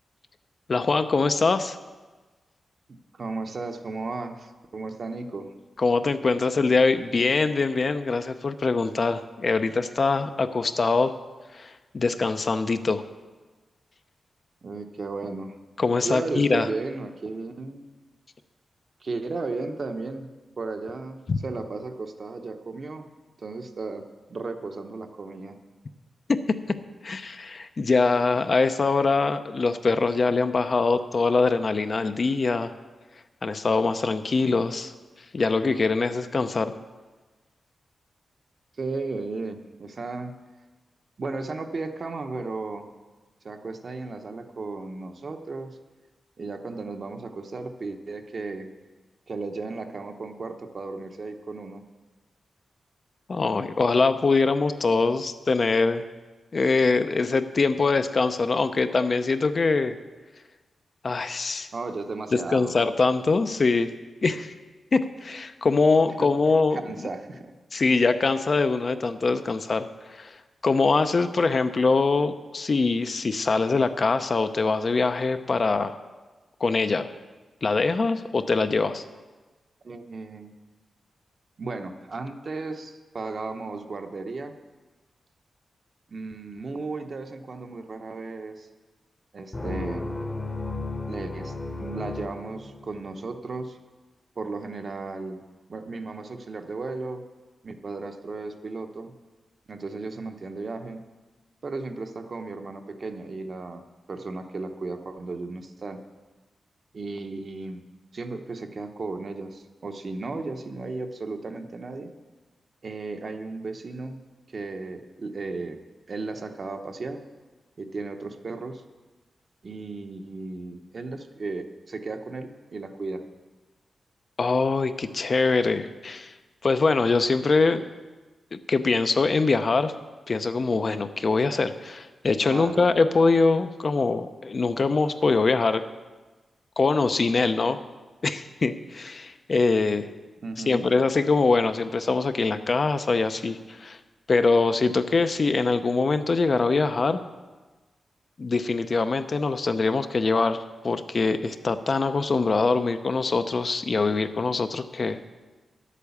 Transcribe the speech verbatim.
Hola Juan, ¿cómo estás? ¿Cómo estás? ¿Cómo vas? ¿Cómo está Nico? ¿Cómo te encuentras el día de hoy? Bien, bien, bien. Gracias por preguntar. Eh, ahorita está acostado, descansandito. Eh, qué bueno. ¿Cómo está Igual yo estoy Kira? bien, aquí Kira bien también. Por allá se la pasa acostada, ya comió, entonces está reposando la comida. Ya a esa hora los perros ya le han bajado toda la adrenalina del día, han estado más tranquilos. Ya lo que quieren es descansar. Sí, esa, bueno, esa no pide cama, pero se acuesta ahí en la sala con nosotros y ya cuando nos vamos a acostar pide que, que le lleven la cama para un cuarto para dormirse ahí con uno. Ay, ojalá pudiéramos todos tener eh, ese tiempo de descanso, ¿no? Aunque también siento que, ay, No, ya es descansar demasiado. tanto, sí. ¿Cómo, cómo, Cansa. sí, ya cansa de uno de tanto descansar? ¿Cómo haces, por ejemplo, si, si sales de la casa o te vas de viaje para con ella? ¿La dejas o te la llevas? Eh, bueno, antes pagábamos guardería, mm, muy de vez en cuando, muy rara vez, este, les- la llevamos con nosotros. Por lo general, bueno, mi mamá es auxiliar de vuelo, mi padrastro es piloto, entonces ellos se mantienen de viaje, pero siempre está con mi hermana pequeña y la persona que la cuida cuando ellos no están. Y siempre pues se queda con ellas. O si no, ya si no hay absolutamente nadie, eh, hay un vecino que eh, él la sacaba a pasear y tiene otros perros y él las- eh, se queda con él y la cuida. ¡Ay, qué chévere! Pues bueno, yo siempre que pienso en viajar, pienso como, bueno, ¿qué voy a hacer? De hecho, nunca he Claro, podido, como, nunca hemos podido viajar con o sin él, ¿no? Eh, siempre es ujú, así como, bueno, siempre estamos aquí en la casa y así. Pero siento que si en algún momento llegara a viajar, definitivamente nos los tendríamos que llevar porque está tan acostumbrado a dormir con nosotros y a vivir con nosotros que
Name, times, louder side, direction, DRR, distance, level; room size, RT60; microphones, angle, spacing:
voice 1, 0.7-1.8 5.8-11.1 11.5-13.0 15.8-16.7 21.3-21.4 26.3-26.6 27.0-32.7 33.4-34.9 35.3-36.7 53.3-56.0 56.5-60.0 61.0-61.7 62.3-63.9 64.2-64.5 64.9-66.8 67.7-70.4 70.6-76.0 76.6-77.1 77.6-79.0 124.4-126.3 126.6-127.9 128.5-129.9 130.3-135.8 136.8-137.8 138.2-140.1 140.7-144.0 144.3-147.2 148.4-155.3, left 4 dB, 45° left, 9 dB, 0.6 m, -23 dB
voice 2, 2.9-5.5 14.6-15.6 16.0-17.8 19.0-20.3 20.6-23.1 23.4-25.6 38.8-40.3 41.2-42.9 43.4-45.8 46.4-48.7 49.3-51.8 61.7-62.7 66.2-66.3 66.8-67.5 79.8-80.5 81.6-84.5 86.1-88.7 89.3-90.1 91.1-93.8 94.4-95.4 95.7-97.2 97.6-99.1 99.7-101.0 101.6-106.0 106.9-107.8 108.1-112.1 112.8-114.2 114.5-115.8 116.1-117.2 117.8-118.8 119.6-123.2 132.5-132.9 140.4-140.9, right 3 dB, 45° right, 6 dB, 1.0 m, -35 dB
sound 1, 89.5-93.1, left 2 dB, 25° left, 1.0 m, -34 dB
10.5 x 8.3 x 7.1 m, 1.3 s
wide cardioid pair, 115°, 0 cm